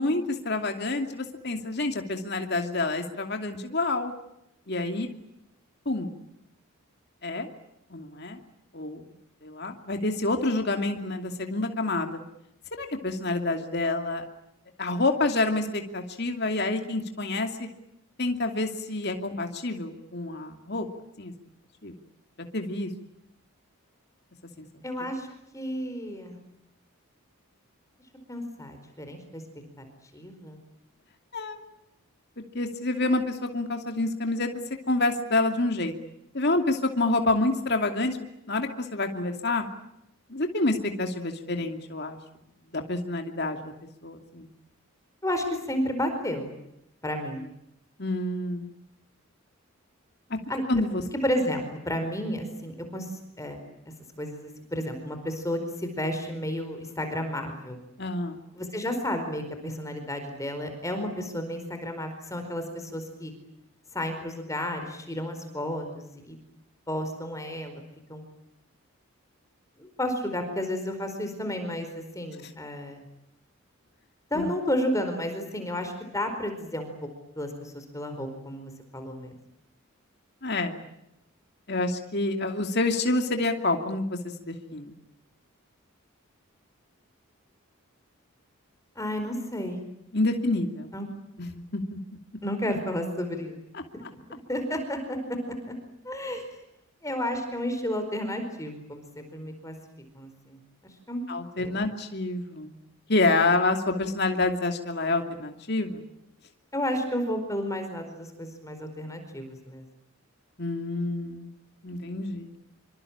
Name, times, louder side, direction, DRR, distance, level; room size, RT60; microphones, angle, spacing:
voice 1, 0.0-4.1 4.7-5.1 5.9-6.1 7.2-7.5 7.9-8.4 8.7-9.0 9.4-12.2 12.8-14.2 14.8-17.7 18.2-20.9 21.2-21.3 21.8-22.0 22.5-22.9 31.3-31.6 32.5-34.5 34.9-35.9 36.3-38.2 38.5-39.7 40.3-42.2 42.7-43.7 44.0-44.5 48.0-48.7 50.7-51.0 58.0-58.4 74.3-74.5 80.4-80.8 81.7-84.2 84.5-84.9 90.1-90.9 91.4-92.0 93.7-93.8 101.3-102.7 103.1-106.0 110.6-111.5 111.8-112.5, left 2 dB, 50° left, 4 dB, 2.7 m, -28 dB
voice 2, 24.8-25.3 25.5-26.4 28.3-29.4 29.8-29.9 30.1-30.6 45.2-46.5 47.0-47.4 50.5-50.6 51.2-53.1 53.4-53.6 54.2-57.8 58.5-63.3 63.9-66.4 66.9-67.7 68.1-68.2 69.8-73.0 74.3-76.9 77.4-79.4 89.0-89.8 90.9-91.1 92.4-93.6 93.9-94.0 94.3-95.2 95.7-95.8 96.0-96.4 97.0-99.8 100.1-100.6 101.1-101.2 101.6-101.9 106.7-109.8, left 1 dB, 15° left, 6 dB, 4.6 m, -32 dB
26.5 x 25.0 x 8.8 m, 0.82 s
head